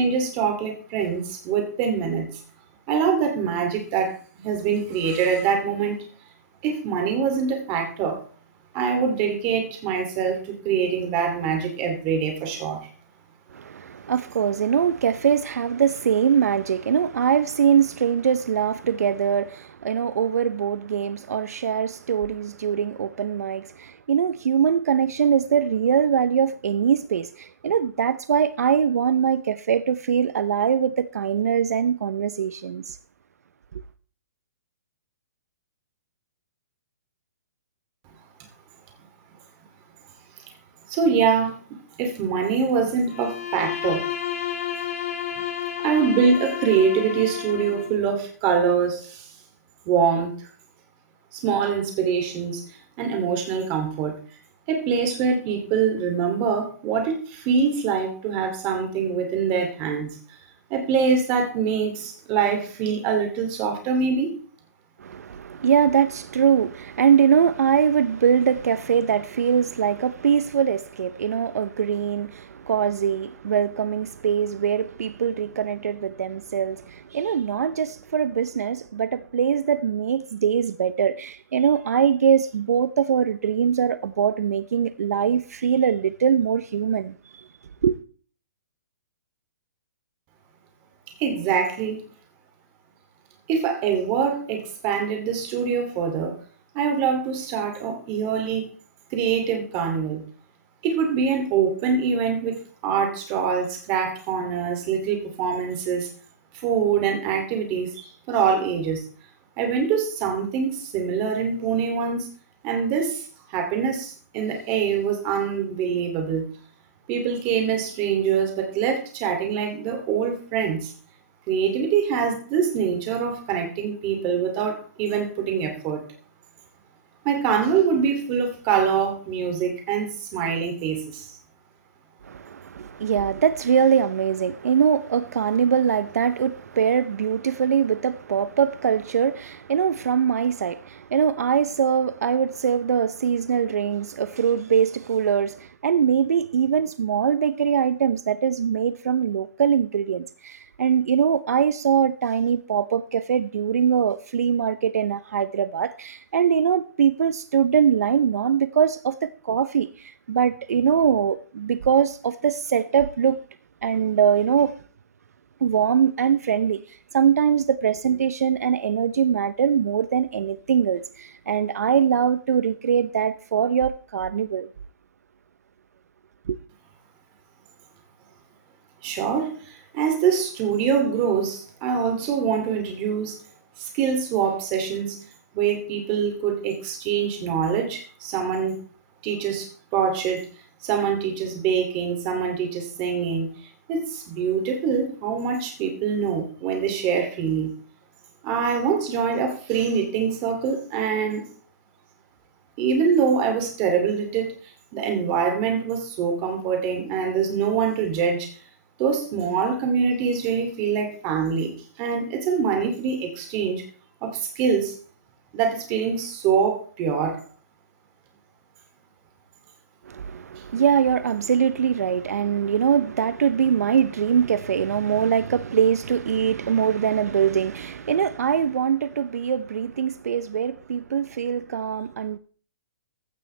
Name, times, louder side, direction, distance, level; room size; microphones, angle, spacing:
voice 1, 0.0-2.3 2.9-6.0 6.6-8.2 8.7-12.8 40.9-41.6 42.0-44.0 45.8-49.3 49.8-50.3 51.3-52.6 53.0-54.2 54.7-60.1 60.7-64.3 91.2-92.1 93.5-96.4 96.7-98.7 99.1-100.2 100.8-106.1 106.6-109.0 109.6-112.3 112.6-113.2 113.5-116.4 117.1-120.9 121.5-126.0 127.2-131.3 179.0-183.4 183.8-185.2 185.5-188.8 189.2-190.5 190.8-193.5 193.9-197.7 198.4-201.5 202.8-204.5 204.9-208.5 209.0-211.7 212.0-213.8 214.2-214.9 215.5-217.4, right 6 dB, 20° right, 2.6 m, -24 dB
voice 2, 13.5-33.0 65.0-87.4 87.8-88.0 132.2-163.4 163.8-164.8 165.6-174.7 176.5-176.6 220.1-232.4, right 8 dB, 70° right, 0.7 m, -22 dB
Bowed string instrument, 43.1-48.0, left 10 dB, 55° left, 2.4 m, -31 dB
15.5 x 12.0 x 3.3 m
hypercardioid pair, 170°, 9 cm